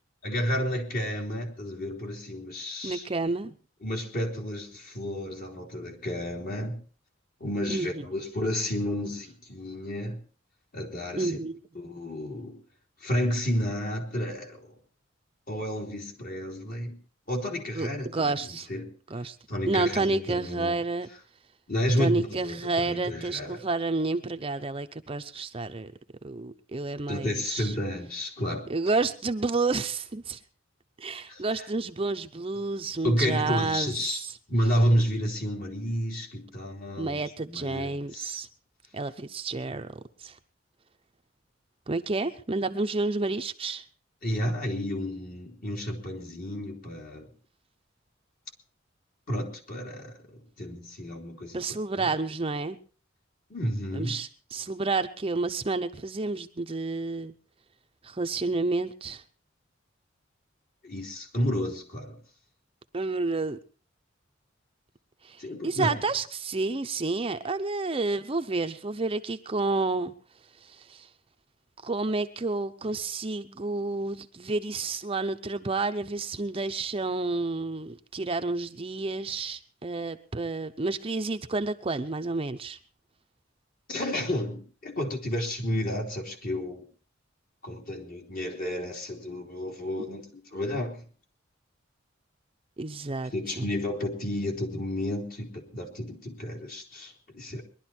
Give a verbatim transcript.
Agarrar na cama, estás a ver, pôr assim Na umas, cama. umas pétalas de flores à volta da cama, umas Uhum. velas, pôr assim uma musiquinha a dar, assim, Uhum. tipo Frank Sinatra ou Elvis Presley, ou Tony Carreira também pode Gosto, ser. gosto. Tony Não, Carreira Tony também. Carreira, Não és muito Tony nova para Tony Carreira, tens que Carreira. levar a minha empregada, ela é capaz de gostar. Eu, eu é Já tem mais. sessenta anos, claro. Eu gosto de blues, gosto de uns bons blues, um O que é que tu achas? jazz, Mandávamos vir assim um marisco e uma tal, Etta mas... James, Ella Fitzgerald. Como é que é? Mandávamos ver uns mariscos? E há aí um, e um champanhezinho para, pronto, para ter assim alguma coisa Para para beber. celebrarmos, não é? Uhum. Vamos celebrar que é uma semana que fazemos de relacionamento. Isso, amoroso, claro. Sim, porque Exato, não? acho que sim, sim. Olha, vou ver, vou ver aqui com como é que eu consigo ver isso lá no trabalho, a ver se me deixam tirar uns dias. eh, pa- Mas querias ir de quando a quando, mais ou menos? É quando tu tiveres disponibilidade, sabes que eu, como tenho o dinheiro da herança do meu avô, não tenho de trabalhar. Estou Exato. disponível para ti a todo momento e para te dar tudo o que tu queiras. Por isso é.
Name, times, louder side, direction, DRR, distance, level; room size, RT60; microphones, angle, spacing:
voice 1, 0.2-3.0 3.8-6.8 7.4-10.2 10.7-11.4 11.7-12.6 13.0-14.7 15.5-17.0 17.3-18.9 19.5-20.8 21.7-23.6 27.1-28.7 31.3-31.4 33.0-34.2 34.5-37.2 37.5-38.3 44.2-47.3 49.3-52.1 53.5-54.2 60.8-62.2 65.4-65.9 83.9-86.8 87.6-90.2 90.5-91.0 93.3-97.6, equal, 50° left, 1 dB, 3.2 m, -31 dB
voice 2, 2.8-3.5 7.7-8.0 11.1-11.6 17.8-18.7 19.1-19.4 19.6-21.1 22.0-25.9 26.2-27.8 28.7-30.4 31.0-34.4 37.0-38.5 38.9-39.9 40.2-40.4 41.9-43.8 51.5-52.8 53.9-57.3 58.0-59.2 62.9-63.6 65.2-70.1 70.6-71.1 71.8-82.8 92.8-93.7, right 3 dB, 30° right, 7 dB, 0.7 m, -30 dB
21.0 x 11.5 x 4.4 m, 0.39 s
head